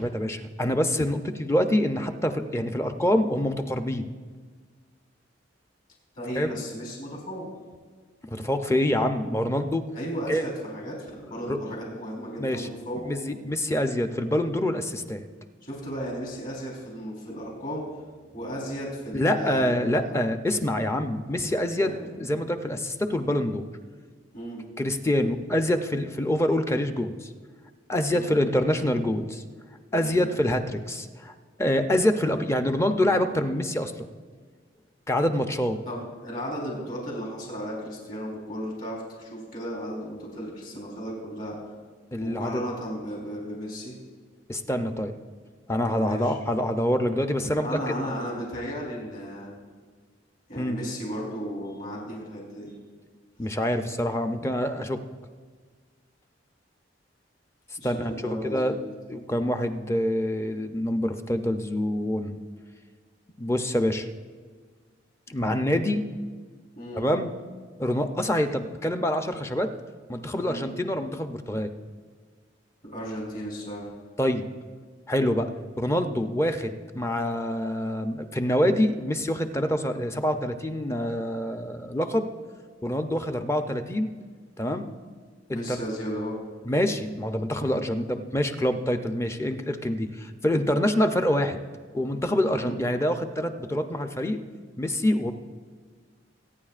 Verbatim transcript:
يا باشا، انا بس نقطتي دلوقتي ان حتى في يعني في الارقام هم متقاربين. طيب فاهم؟ بس ميسي متفوق. متفوق في ايه يا عم؟ ما هو رونالدو ايوه ازيد في حاجات، في ر- برضه حاجات مهمه جدا ماشي. متفوق. ميسي ميسي ازيد في البالون دور والاسيستات. شفت بقى، يعني ميسي ازيد في الم- في الارقام وازيد في لا ال لا اسمع يا عم، ميسي ازيد زي ما قلت لك في الاسيستات والبالون دور. مم. كريستيانو ازيد في ال في الاوفر اول كارير جولز، ازيد في الانترناشونال جولز، ازيد في الهاتريكس، آه، ازيد في الأب... يعني رونالدو لاعب اكتر من ميسي اصلا كعدد ماتشات. طب العدد البطولات اللي حصل عليها كريستيانو كله، تعرف تشوف كده عدد البطولات اللي كريستيانو خدها كلها العدد. مقارنة ب- ب- بميسي؟ استنى طيب، انا هد- هد- ماشي. هد- هدور لك دلوقتي، بس انا انا متاكد. انا انا بتهيألي ان يعني مم. ميسي برضو معدي في الحتة دي. مش عارف الصراحه، ممكن اشك. استنى شوف هنشوفه كده كده. بالظبط. كام واحد نمبر اوف تايتلز وون. بص يا باشا، مع النادي، مم. تمام، رونالدو اصعد. طب بتكلم بقى على عشر خشبات، منتخب مم. الارجنتين ولا منتخب البرتغال؟ الأرجنتين الصراحة. طيب، حلو بقى. رونالدو واخد مع في النوادي، ميسي واخد تلاتة سبعة وتلاتين آه، لقب، ورونالدو واخد اربعة وتلاتين. تمام. ميسي انتر أزيد أهو. ماشي، ما هو ده منتخب الارجنتين ده ماشي، كلوب تايتل ماشي، إنك- اركن دي. في الانترناشونال فرق واحد، ومنتخب الارجنتين يعني ده واخد ثلاث بطولات مع الفريق، ميسي و...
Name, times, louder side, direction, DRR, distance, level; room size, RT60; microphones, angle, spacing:
voice 1, 0.0-4.1 6.4-6.5 8.3-9.8 10.3-10.4 11.5-11.6 12.4-12.7 13.0-15.2 19.1-23.7 24.8-27.3 27.9-29.4 29.9-31.3 31.6-33.9 35.1-35.8 42.1-42.6 44.5-45.1 45.7-48.0 50.6-50.8 53.4-55.0 57.8-58.8 59.1-62.4 63.4-64.1 65.3-66.0 66.9-67.3 67.8-69.7 70.1-71.7 74.2-74.4 75.1-75.5 75.8-82.3 82.8-84.1 84.6-84.9 85.5-85.8 86.6-91.6 91.9-94.4 94.8-95.3, left 1 dB, 15° left, 7 dB, 0.5 m, -26 dB
voice 2, 6.2-7.5 9.9-13.1 15.6-17.8 18.3-20.1 21.8-22.0 24.3-24.6 28.1-28.3 30.0-30.2 35.9-41.6 42.2-44.0 46.0-46.3 47.6-49.5 50.5-52.7 54.3-54.5 57.8-58.9 66.8-67.1 70.4-70.7 72.8-73.9 85.5-86.4 92.5-92.8, equal, 50° left, -4 dB, 3.9 m, -35 dB
23.5 x 9.2 x 2.4 m, 1.5 s
head